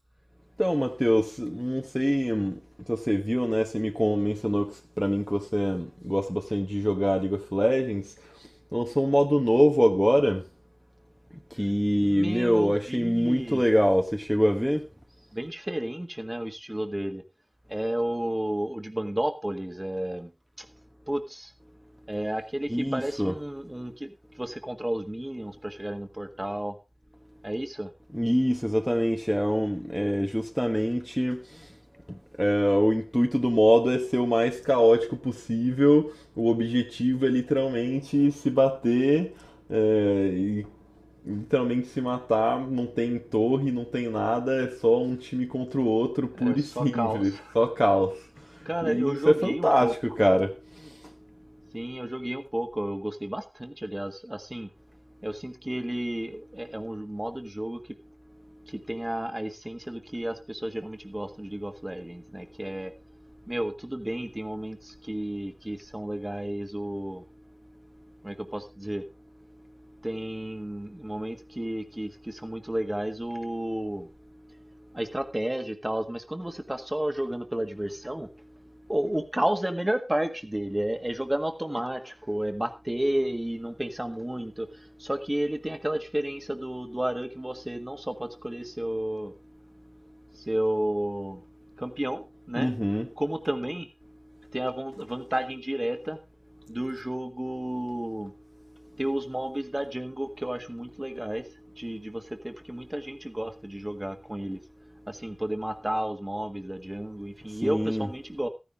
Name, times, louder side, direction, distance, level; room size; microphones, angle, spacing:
voice 1, 0.6-2.6 2.9-10.4 11.5-14.8 22.7-23.4 28.1-31.7 32.1-40.7 41.2-51.0 92.5-93.1 107.5-108.1, equal, ahead, 1.1 m, -24 dB
voice 2, 12.0-13.6 15.3-17.2 17.7-20.3 20.6-20.7 21.1-21.5 22.1-26.8 27.4-27.9 46.4-47.5 48.6-49.9 51.7-54.7 55.2-58.0 58.7-62.9 63.5-67.2 68.2-69.1 70.0-74.1 74.9-78.3 78.9-84.7 85.0-89.3 90.3-91.4 91.8-92.7 93.2-93.9 94.5-96.2 96.7-98.3 99.0-101.5 101.8-104.6 105.1-108.5, right 1 dB, 25° right, 1.7 m, -32 dB
14.0 x 10.0 x 3.6 m
wide cardioid pair, 50°, 0 cm